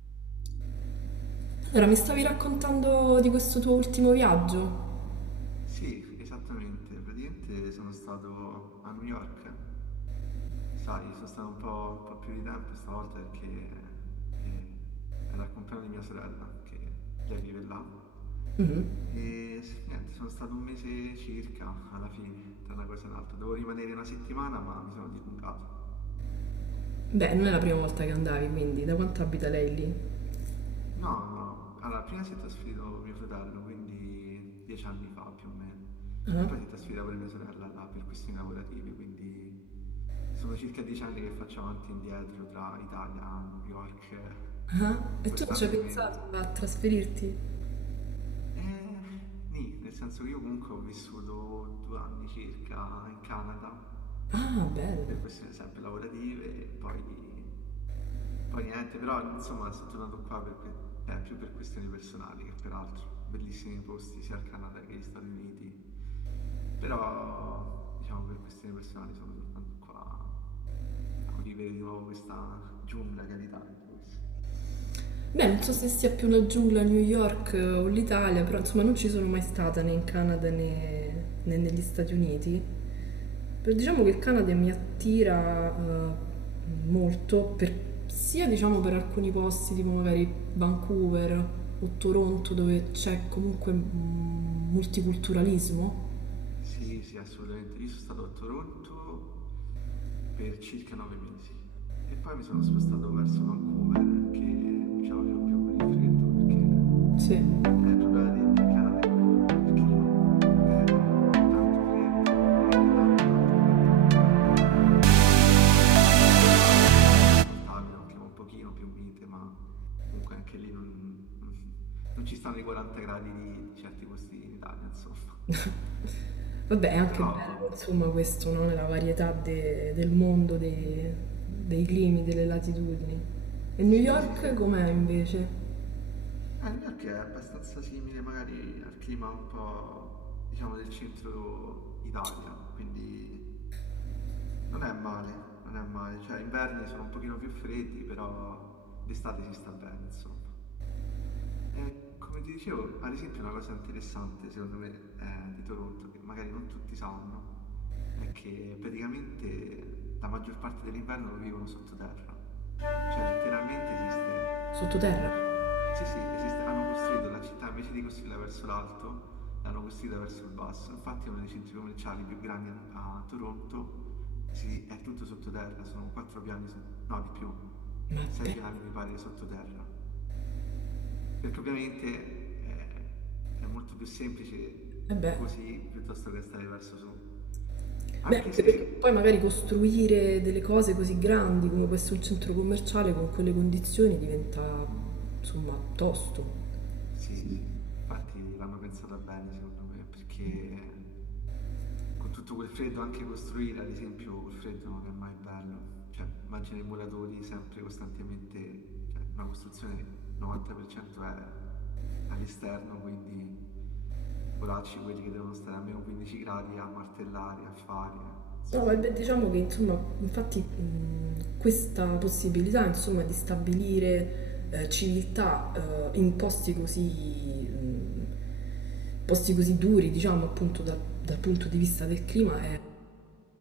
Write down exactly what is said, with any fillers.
Allora, mi stavi raccontando di questo tuo ultimo viaggio? Sì, esattamente. Praticamente sono stato a New York. Sai, sono stato un po', un po' più di tempo stavolta perché eh, era il compleanno di mia sorella, che lei vive là. Mhm. E s- niente, sono stato un mese circa alla fine, tra una cosa e l'altra. Dovevo rimanere una settimana, ma mi sono dilungato. Beh, non è la prima volta che andavi, quindi da quanto abita lei lì? No, no, allora prima si è trasferito mio fratello, quindi dieci anni fa più o meno. E Ah. poi si è trasferita pure mia sorella là per questioni lavorative, quindi sono circa dieci anni che faccio avanti e indietro tra Italia, New York, eh, Ah. E tu non ci hai costantemente. pensato a trasferirti? Eh, nì, nel senso che io comunque ho vissuto due anni circa in Canada Ah, per bello. questioni sempre lavorative e poi, poi niente, però insomma sono tornato qua per, per- eh, più per questioni personali che per altro. Bellissimi posti sia al Canada che agli Stati Uniti, però diciamo per questioni personali sono tornato qua a vivere di nuovo questa giungla che è l'Italia. Forse. Beh, non so se sia più la giungla a New York eh, o l'Italia, però insomma non ci sono mai stata né in Canada né, né negli Stati Uniti. Però diciamo che il Canada mi attira eh, molto, per- sia diciamo per alcuni posti tipo magari Vancouver o Toronto dove c'è comunque mm, multiculturalismo. Sì, sì, assolutamente. Io sono stato a Toronto per circa nove mesi e poi mi sono spostato verso Vancouver che non ce la facevo più con il freddo perché Sì. eh, il problema del del Canada è quello, il clima. È tanto freddo, veramente tanto, tanto freddo. Vancouver è sopportabile, un clima un pochino più mite, ma comunque anche lì non, non ci stanno i quaranta gradi di certi posti in Italia, insomma. Vabbè, è anche Però bello, insomma, questo, no? Nella varietà de- del mondo, dei, dei climi, delle latitudini. E New sì, sì, York sì. com'è invece? Eh, New York è abbastanza simile magari al clima un po', diciamo, del centro Italia, quindi non è male, non è male. Cioè, inverni sono un pochino più freddi, però d'estate si sta bene, insomma. E come ti dicevo, ad esempio una cosa interessante secondo me eh, di Toronto, che magari non tutti sanno, è che praticamente la maggior parte dell'inverno lo vivono sottoterra. Cioè letteralmente esiste. Sottoterra? Sì, sì, esiste, hanno costruito la città invece di costruirla verso l'alto, l'hanno costruita verso il basso. Infatti uno dei centri commerciali più grandi a a Toronto sì, è tutto sottoterra, sono quattro piani, so- no di più, Ma sei piani mi pare sottoterra. Perché ovviamente eh, è molto più semplice beh, così piuttosto che stare verso su. beh, Anche anche perché se poi magari costruire delle cose così grandi come può essere un centro commerciale con quelle condizioni diventa, insomma, tosto. sì, sì, infatti l'hanno pensata bene secondo me, perché con tutto quel freddo anche costruire, ad esempio, il freddo non è mai bello. Cioè, immagina i muratori sempre costantemente, cioè, una costruzione novanta per cento è all'esterno, quindi poracci quelli che devono stare a meno quindici gradi a martellare, a fare. Sì, No, sì. vabbè, diciamo che insomma, infatti mh, questa possibilità insomma di stabilire eh, civiltà eh, in posti così, mh, posti così duri, diciamo appunto da- dal punto di vista del clima è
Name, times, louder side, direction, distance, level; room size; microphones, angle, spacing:
voice 1, 0.6-5.8 10.2-10.9 14.4-14.6 15.2-15.4 17.2-17.3 18.5-19.2 26.3-31.0 36.3-36.6 40.2-40.4 44.7-48.6 54.3-55.2 58.1-58.5 66.4-66.8 71.0-71.4 74.5-96.9 99.8-100.4 102.0-102.1 107.2-107.9 110.7-110.8 114.7-115.1 120.0-120.3 125.5-127.3 127.8-136.6 144.0-144.8 150.9-151.7 158.0-158.3 162.8-163.2 164.7-165.3 165.9-166.0 174.6-174.8 178.1-178.5 180.3-181.4 183.6-183.7 185.1-185.4 187.8-188.8 189.0-197.6 200.5-200.6 201.5-202.3 212.0-212.4 214.2-214.6 218.7-232.8, right 5 dB, 25° right, 0.5 m, -28 dB
voice 2, 5.7-9.6 10.8-14.0 14.4-14.8 15.3-16.9 17.3-17.9 19.1-25.7 30.9-35.8 36.4-39.6 40.3-44.5 45.3-46.0 48.5-53.8 55.1-57.5 58.5-66.4 66.8-70.3 71.3-74.2 75.4-75.7 96.6-99.3 99.6-99.9 100.4-101.6 102.1-106.8 107.8-110.2 110.6-111.1 111.5-114.3 115.0-119.6 120.1-125.4 127.1-127.7 133.9-134.4 136.6-140.1 140.5-143.4 144.7-148.6 149.1-150.5 151.7-157.4 158.2-162.4 163.1-164.5 165.1-165.3 165.9-173.9 174.5-176.8 177.1-177.6 178.3-179.9 181.4-182.3 182.6-183.1 183.6-184.8 185.3-187.2 188.2-188.8 197.1-201.0 202.2-208.9 209.1-210.1 210.4-211.5 212.3-213.6 214.6-219.0, left 4 dB, 45° left, 2.3 m, -42 dB
sound 1, 102.5-117.4, right 12 dB, 75° right, 0.5 m, -22 dB
sound 2, 162.8-167.3, left 7 dB, 80° left, 1.8 m, -32 dB
30.0 x 13.5 x 8.2 m
wide cardioid pair, 100°, 43 cm